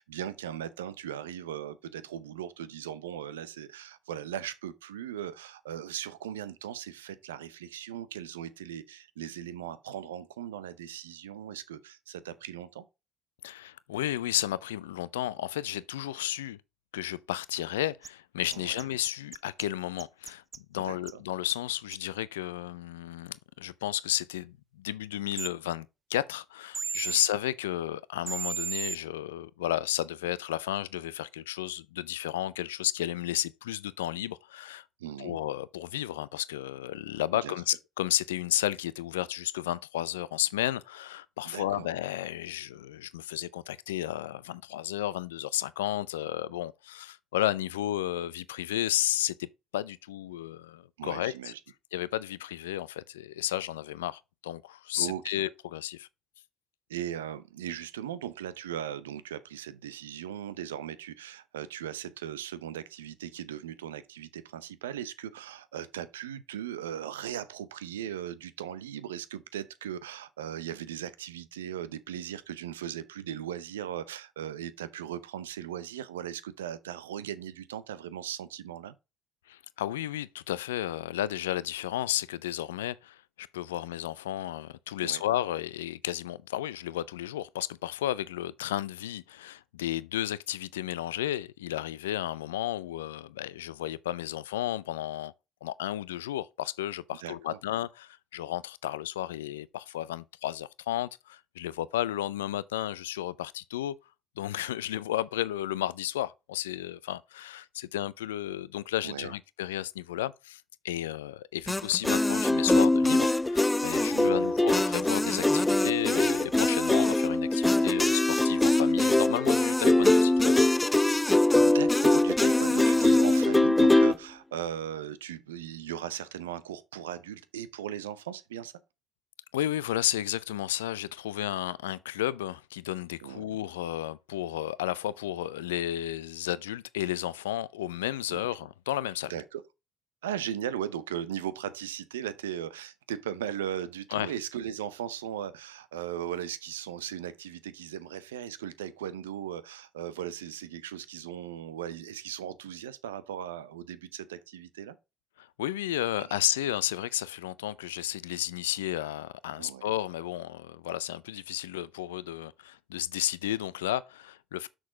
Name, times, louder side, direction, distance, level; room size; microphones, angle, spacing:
voice 1, 0.0-12.8 18.5-18.9 20.7-21.2 27.0-27.2 35.0-35.4 37.4-37.5 41.4-41.9 51.0-51.6 55.0-55.3 56.9-78.9 85.0-85.2 97.2-97.6 109.0-109.3 114.1-114.5 121.6-128.7 133.2-133.5 138.3-138.4 139.3-139.6 140.2-155.0 159.6-159.9, right 10 dB, 90° right, 0.6 m, -38 dB
voice 2, 13.4-16.6 16.9-20.4 20.7-34.8 35.2-49.5 49.7-51.5 51.9-56.1 79.5-95.3 95.6-104.0 104.4-120.7 129.5-139.3 144.1-144.3 155.4-164.7, left 13 dB, 85° left, 0.4 m, -33 dB
sound 1, 18.0-18.1 18.5-19.6 20.0-20.6 21.1-21.2 21.5-21.6 21.9-22.0 25.4-25.5 26.7-27.3 28.3-29.0, right 5 dB, 40° right, 0.7 m, -34 dB
sound 2, 111.7-124.2, left 2 dB, 15° left, 0.4 m, -23 dB
6.4 x 6.2 x 4.8 m
hypercardioid pair, 55°, 0 cm